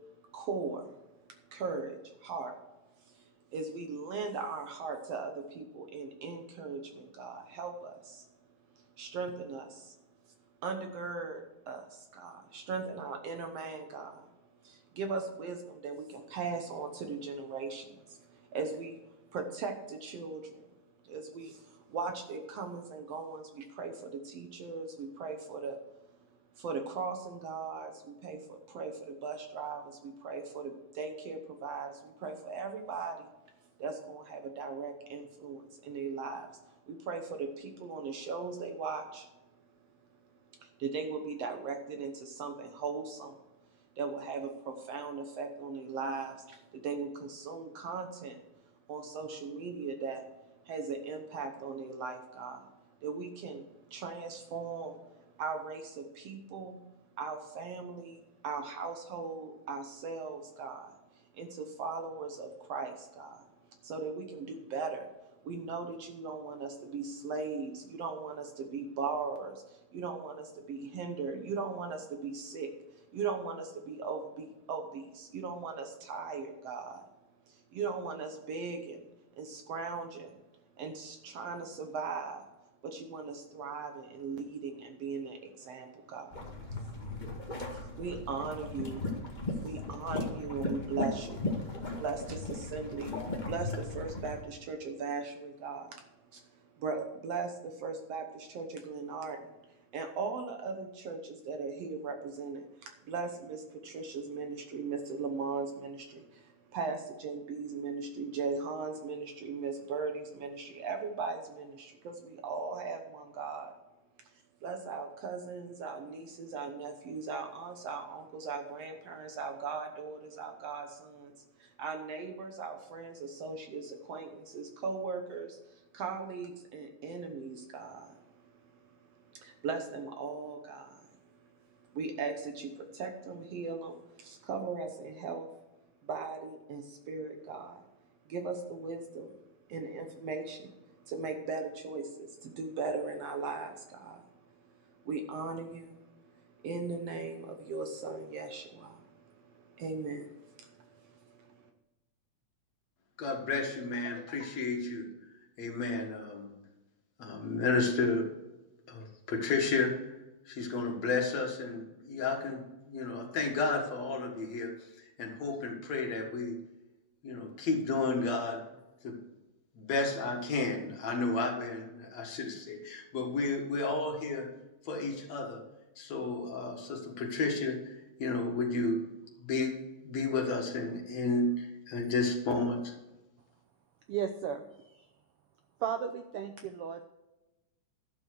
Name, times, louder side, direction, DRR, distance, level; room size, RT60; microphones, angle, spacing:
voice 1, 0.3-2.6 3.1-8.3 8.7-9.9 10.6-14.3 14.6-20.7 21.0-25.8 26.6-33.3 33.8-36.5 36.9-39.3 40.6-43.4 44.0-48.4 48.9-52.7 53.0-56.8 57.2-63.5 63.8-65.1 65.4-77.0 77.5-79.0 79.3-80.4 80.8-82.5 82.8-87.0 87.6-89.1 89.6-96.0 96.3-99.5 99.9-113.7 114.6-121.3 121.6-135.5 136.0-137.8 138.3-139.4 139.7-151.7, right 4 dB, 65° right, 5 dB, 2.0 m, -39 dB
sound 1, 86.3-94.4, left 2 dB, 20° left, 1.4 m, -37 dB
voice 2, 153.2-155.1 155.6-156.5 157.2-158.3 158.9-160.0 160.5-164.7 165.2-166.6 167.2-168.6 169.0-169.2 169.8-174.5 174.9-175.6 176.0-179.1 179.4-179.8 180.0-182.9, left 3 dB, 65° left, 2 dB, 2.9 m, -32 dB
voice 3, 184.1-185.1 185.8-187.0, right 8 dB, 90° right, 7 dB, 1.2 m, -35 dB
11.5 x 7.1 x 6.5 m, 1.0 s
omnidirectional pair, 3.3 m